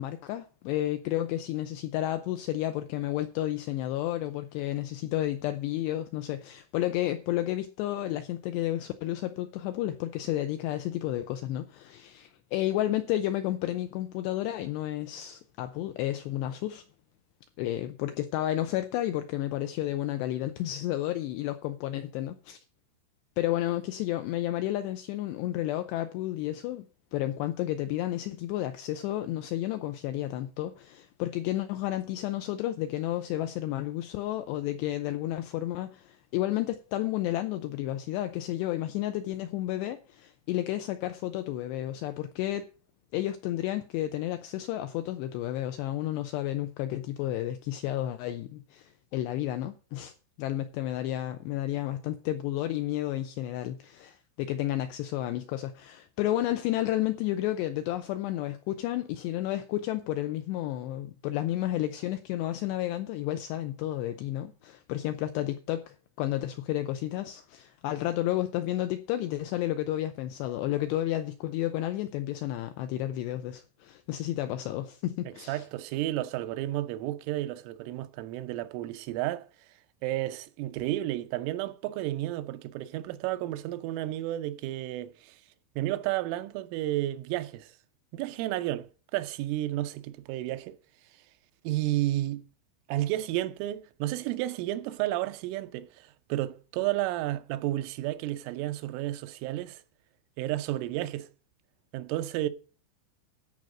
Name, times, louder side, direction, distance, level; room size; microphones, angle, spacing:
voice 1, 0.0-16.8 17.6-22.6 23.4-26.9 27.1-42.7 43.1-75.6, left 14 dB, 85° left, 2.4 m, -31 dB
voice 2, 75.3-79.5 80.0-85.4 85.8-87.7 88.1-90.8 91.6-92.4 92.9-99.8 100.4-101.3 101.9-102.5, right 15 dB, 90° right, 3.3 m, -32 dB
13.5 x 4.9 x 6.4 m
omnidirectional pair, 5.5 m